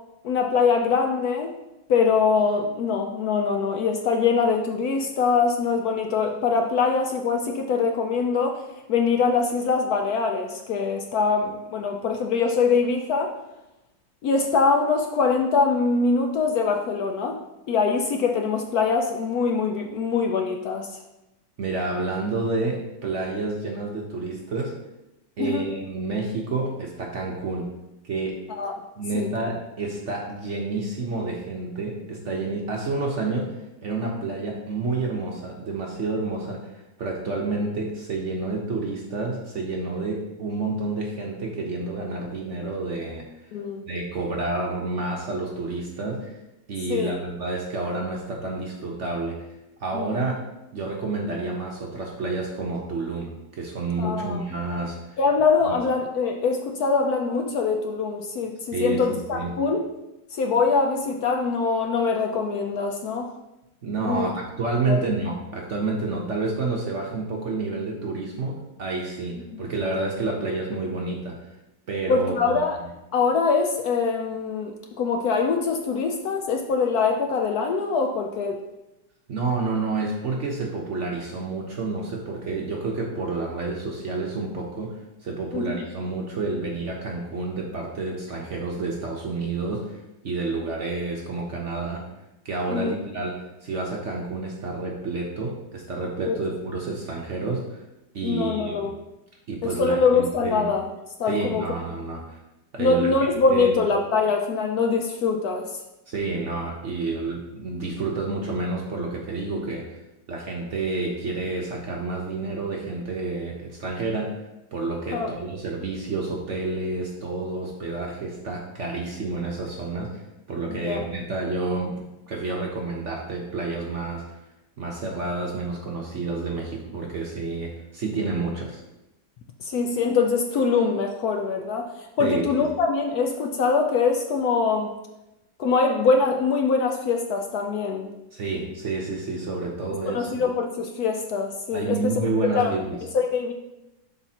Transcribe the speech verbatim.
una playa grande, pero no, no, no, no. Y está llena de turistas, no es bonito. Para playas igual sí que te recomiendo venir a las Islas Baleares, que está, bueno, por ejemplo, yo soy de Ibiza y está a unos cuarenta minutos de Barcelona. Y ahí sí que tenemos playas muy, muy, muy bonitas. Mira, hablando de playas llenas de turistas, Ujú. en México está Cancún, que Ah, sí. neta está llenísimo de gente, está lleni- Hace unos años era una playa muy hermosa, demasiado hermosa, pero actualmente se llenó de turistas, se llenó de un montón de gente queriendo ganar dinero de, Mm. de cobrar más a los turistas y la Sí. verdad es que ahora no está tan disfrutable. Mm. Ahora yo recomendaría más otras playas como Tulum, que son mucho Ah. más, He hablado, más- hablar, eh, he escuchado hablar mucho de Tulum, sí, sí, sí. sí, Entonces sí, sí. Cancún, si voy a visitar, no, no me recomiendas, ¿no? No, Mm, actualmente no, actualmente no. Tal vez cuando se baje un poco el nivel de turismo, ahí sí, porque la verdad es que la playa es muy bonita, Porque pero ahora, ahora es em, como que hay muchos turistas, ¿es por la época del año o porque... no, no, no, es porque se popularizó mucho, no sé por qué, yo creo que por las redes sociales un poco se Ujú. popularizó mucho el venir a Cancún de parte de extranjeros de Estados Unidos y de lugares como Canadá, que ahora Mm, literal, si vas a Cancún está repleto, está repleto de pues, puros extranjeros no, no, y, no. y pues Esto no la me gusta gente, nada, estar sí, como que... no, no, no, eh, No, la no es bonito gente... la playa, al final no disfrutas. Sí, no, y l- disfrutas mucho menos por lo que te digo, que la gente quiere sacar más dinero de gente extranjera, por lo que todos Ah, los servicios, hoteles, todo hospedaje está carísimo en esas zonas, por lo que ya. neta yo prefiero recomendarte playas más, más cerradas, menos conocidas de México, porque sí, sí tiene muchas. Sí, sí, entonces Tulum mejor, ¿verdad? Porque Sí, sí, Tulum sí. también he escuchado que es como, como hay buenas, muy buenas fiestas también. Sí, sí, sí, sí, sobre Es todo eso. conocido por sus fiestas, sí. Hay muy Especialmente, buenas claro, yo vibras. soy de Ibiza,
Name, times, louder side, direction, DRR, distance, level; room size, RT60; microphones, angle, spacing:
voice 1, 0.2-1.6 1.9-8.6 8.9-13.3 14.2-17.4 17.7-20.9 25.4-25.7 28.5-28.7 29.1-29.3 43.5-43.8 46.9-47.1 49.9-50.2 54.0-54.4 55.2-59.9 60.3-63.3 64.0-64.3 64.9-65.0 69.5-69.6 72.1-72.8 73.1-78.6 85.5-85.7 92.7-92.9 96.3-96.4 98.2-98.9 99.6-100.9 101.2-101.8 102.8-105.8 115.1-115.3 120.7-121.1 129.6-134.9 135.6-138.1 140.1-142.1 142.5-142.7 143.1-143.5, left 4 dB, 70° left, 3 dB, 0.9 m, -23 dB
voice 2, 21.6-24.7 25.4-27.7 28.0-28.4 29.0-33.5 33.8-43.3 43.9-46.3 46.7-49.4 49.8-50.4 50.7-55.0 55.6-55.7 58.7-59.5 63.8-71.5 71.9-72.6 79.3-85.0 85.2-92.0 92.4-97.8 98.1-98.9 99.5-100.7 101.3-102.4 102.7-103.1 103.5-103.8 106.1-110.0 110.3-114.3 114.7-120.2 120.5-122.0 122.3-124.2 124.8-128.8 132.2-132.7 138.3-140.4 141.7-143.0, right 3 dB, 55° right, -1 dB, 0.9 m, -29 dB
11.5 x 4.1 x 2.8 m, 0.95 s
omnidirectional pair, 2.0 m